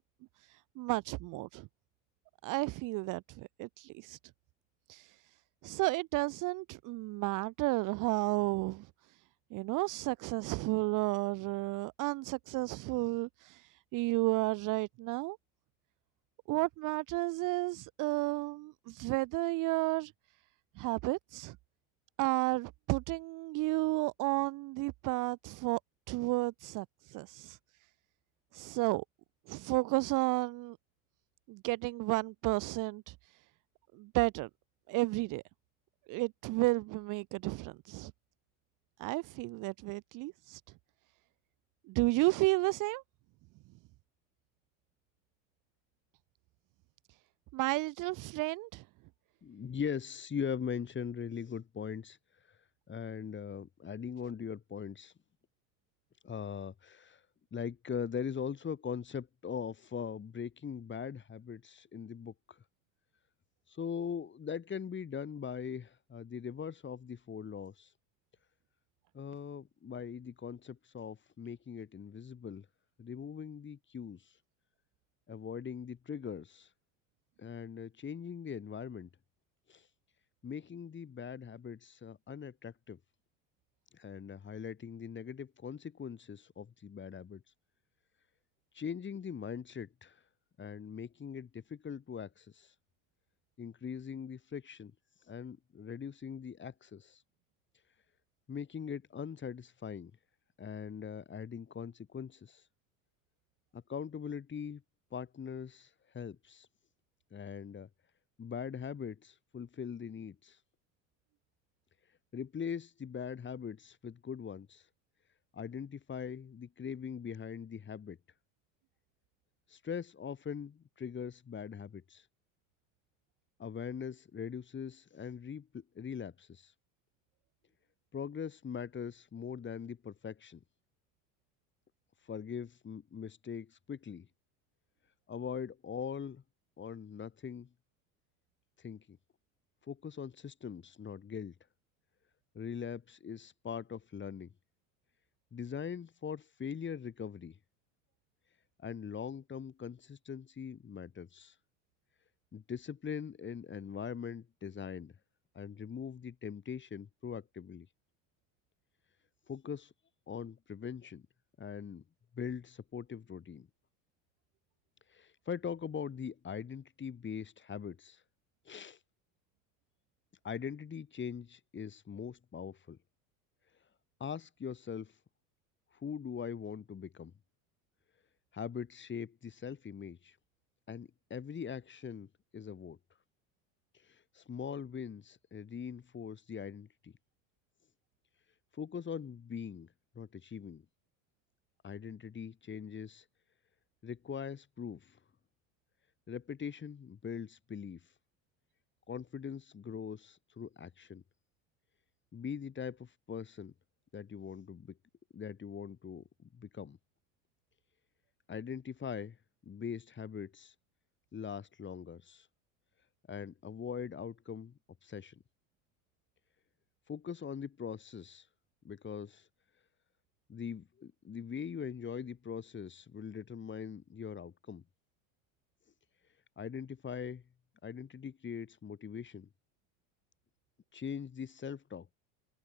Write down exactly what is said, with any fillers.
much more. I feel that way at least. So it doesn't matter how, you know, successful or uh, unsuccessful you are right now. What matters is um, whether your habits are putting you on the path for towards success. So focus on getting one percent better every day. It will make a difference. I feel that way at least. Do you feel the same? My little friend? Yes, you have mentioned really good points. And uh, adding on to your points, uh, like uh, there is also a concept of uh, breaking bad habits in the book. So that can be done by uh, the reverse of the four laws, uh, by the concepts of making it invisible, removing the cues, avoiding the triggers, and uh, changing the environment, making the bad habits uh, unattractive, and uh, highlighting the negative consequences of the bad habits, changing the mindset and making it difficult to access, increasing the friction and reducing the access, making it unsatisfying, and uh, adding consequences. Accountability partners helps, and uh, bad habits fulfill the needs. Replace the bad habits with good ones. Identify the craving behind the habit. Stress often triggers bad habits. Awareness reduces and re- relapses. Progress matters more than the perfection. Forgive m- mistakes quickly. Avoid all or nothing thinking. Focus on systems, not guilt. Relapse is part of learning. Designed for failure recovery, and long term consistency matters. Discipline in environment design, and remove the temptation proactively. Focus on prevention and build supportive routine. If I talk about the identity based habits, identity change is most powerful. Ask yourself, who do I want to become? Habits shape the self image, and every action is a vote. Small wins reinforce the identity. Focus on being, not achieving. Identity changes requires proof. Repetition builds belief. Confidence grows through action. Be the type of person that you want to be, that you want to become. Identify based habits last longer, and avoid outcome obsession. Focus on the process, because the the way you enjoy the process will determine your outcome. Identify Identity creates motivation. Change the self talk.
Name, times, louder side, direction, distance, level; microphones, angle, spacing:
voice 1, 0.5-1.7 2.4-4.2 4.9-5.2 5.6-8.9 9.5-15.4 16.5-20.1 20.8-21.6 22.2-25.8 26.1-27.6 28.5-29.0 29.5-30.8 31.5-33.1 33.9-34.5 34.9-35.4 36.1-38.1 39.0-40.6 41.9-43.0 47.5-48.8, right 22 dB, 50° right, 0.7 m, -32 dB
voice 2, 49.4-52.2 52.9-55.1 56.2-57.2 57.5-62.6 63.7-67.9 69.1-72.7 73.0-74.2 75.3-76.7 77.4-79.1 79.7-79.8 80.4-83.0 83.9-87.4 88.7-90.2 90.6-92.7 93.6-94.9 95.3-97.2 98.5-100.1 100.6-102.6 103.7-104.8 105.1-106.7 107.3-107.9 108.4-110.6 112.3-114.8 115.5-118.2 119.7-122.2 123.6-126.7 128.1-130.6 132.3-134.3 135.3-136.4 136.8-137.7 138.8-139.2 139.9-141.5 142.5-144.5 145.5-147.6 148.8-151.5 152.5-155.1 155.5-157.9 159.5-159.9 160.3-161.3 161.6-162.0 162.3-163.7 165.1-168.2 168.7-169.0 170.4-173.0 174.2-175.1 176.0-177.3 178.5-180.3 180.9-182.3 182.5-183.0 184.1-187.1 188.7-189.9 190.1-190.8 191.8-193.2 194.0-195.2 196.3-198.0 199.1-201.2 202.3-203.7 204.1-205.0 205.3-207.0 208.5-209.4 209.7-210.7 211.3-212.5 213.3-215.4 217.1-218.4 218.8-219.4 220.5-224.8 226.6-227.4 227.8-229.5 230.9-232.1, left 7 dB, 30° left, 2.8 m, -41 dB
supercardioid pair, 105°, 40 cm